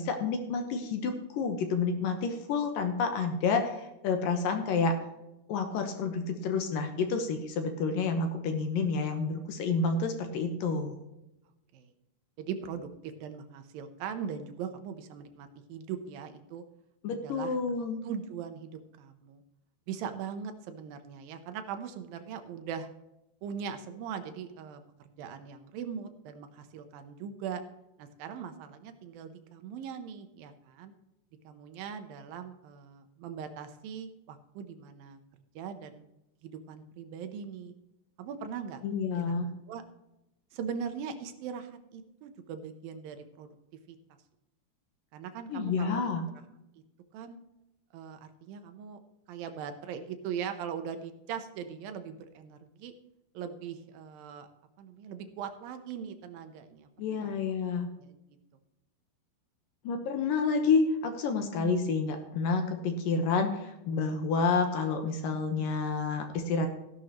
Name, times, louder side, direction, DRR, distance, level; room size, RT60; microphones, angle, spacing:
voice 1, 0.0-5.0 5.5-11.0 17.0-18.0 38.8-39.5 45.5-46.2 57.0-57.9 59.8-66.7, left 4 dB, 70° left, 6 dB, 2.3 m, -29 dB
voice 2, 12.4-16.6 17.1-19.4 19.9-22.9 23.4-27.6 28.0-30.9 31.4-35.2 35.6-36.0 36.4-37.7 38.2-38.8 39.1-39.8 40.5-43.6 43.9-44.0 45.1-46.1 47.1-47.4 47.9-49.0 49.3-52.9 53.3-54.5 54.8-57.3 57.7-58.2 61.6-61.9, right 7 dB, 75° right, 8 dB, 2.3 m, -40 dB
14.0 x 11.5 x 3.0 m, 0.91 s
omnidirectional pair, 4.9 m